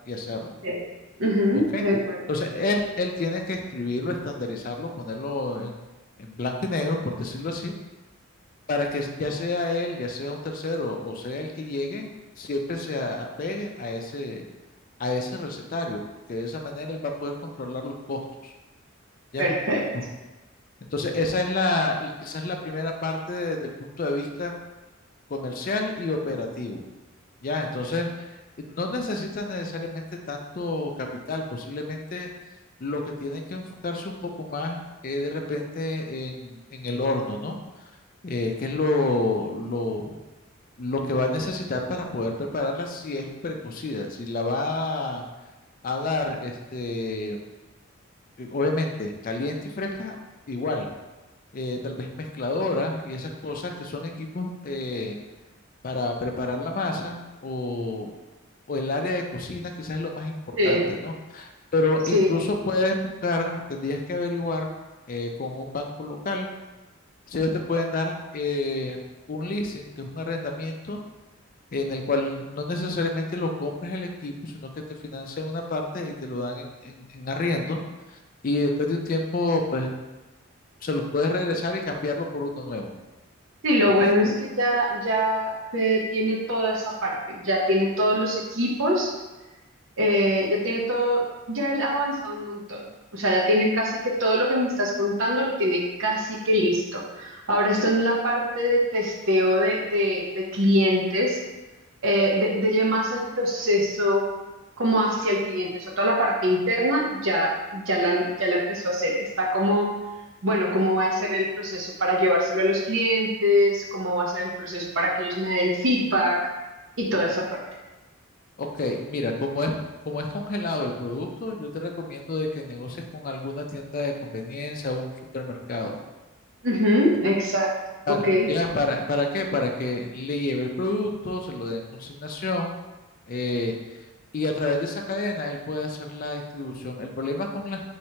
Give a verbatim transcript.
y hacerlo. Sí. Uh-huh. ¿Okay? Entonces, él, él tiene que escribirlo, estandarizarlo, ponerlo en, en blanco y negro, por decirlo así, para que ya sea él, ya sea un tercero, o sea el que llegue, siempre se apegue a ese, a ese recetario, que de esa manera él va a poder controlar los costos. ¿Ya? Perfecto. Entonces, esa es la, esa es la primera parte desde el punto de vista comercial y operativo. ¿Ya? Entonces, no necesitas necesariamente tanto capital, posiblemente lo que tienen que enfocarse un poco más es de repente en, en el horno, ¿no? Eh, que es lo, lo, lo que va a necesitar para poder prepararla si es precocida. Si la va a dar, este, obviamente, caliente y fresca, igual. Eh, tal vez mezcladora y esas cosas que son equipos eh, para preparar la masa, o, o el área de cocina quizás es lo más importante, ¿no? Pero sí, incluso puedes buscar, tendrías que averiguar eh, con un banco local si ellos te pueden dar eh, un leasing, que es un arrendamiento en el cual no necesariamente lo compres el equipo, sino que te financian una parte y te lo dan en, en, en arriendo, y después de un tiempo pues, se lo puedes regresar y cambiarlo por uno nuevo. Sí, lo bueno es que ya, ya tiene toda esa parte, ya tiene todos los equipos, eh, ya tiene todo, ya él avanza un montón, o sea, ya tiene casi que todo lo que me estás contando lo tiene casi que listo. Ahora esto es la parte de testeo de, de, de clientes, eh, de, de llevar más el proceso como hacia el cliente, o sea, toda la parte interna ya, ya, la, ya la empezó a hacer, está como... Bueno, cómo va a ser el proceso para llevárselo a los clientes, cómo va a ser el proceso para que ellos me den feedback y toda esa parte. Ok, mira, como es, como es congelado el producto, yo te recomiendo de que negocies con alguna tienda de conveniencia o un supermercado. Uh-huh, exacto. Okay. ¿Para, ¿Para qué? Para que le lleve el producto, se lo dé en consignación, eh, y a través de esa cadena él puede hacer la distribución. El problema con las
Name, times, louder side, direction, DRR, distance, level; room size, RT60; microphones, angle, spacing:
voice 1, 0.1-0.5 1.5-1.9 2.3-5.7 6.2-7.7 8.7-12.1 12.4-14.4 15.0-16.0 16.3-18.5 19.3-19.5 20.9-24.5 25.3-26.8 27.4-28.1 28.6-32.3 32.8-37.6 38.2-40.2 40.8-45.2 45.8-47.4 48.4-50.2 50.5-50.9 51.5-55.2 55.8-58.1 58.7-60.4 60.6-64.7 65.1-66.5 67.3-69.0 69.3-71.0 71.7-74.7 75.0-77.8 78.4-79.9 80.8-82.9 84.0-84.2 118.6-119.7 120.1-126.0 127.2-127.3 128.1-132.7 133.3-133.8 134.3-137.8, left 2 dB, 40° left, 3 dB, 0.4 m, -29 dB
voice 2, 1.2-2.2 19.4-19.8 60.6-60.9 62.1-62.3 83.6-89.1 90.0-92.8 93.1-101.4 102.0-104.3 104.8-109.9 110.4-116.5 117.0-117.6 126.6-127.7 128.1-128.5, equal, 70° right, -2 dB, 0.9 m, -23 dB
3.2 x 2.9 x 4.4 m, 1.1 s
head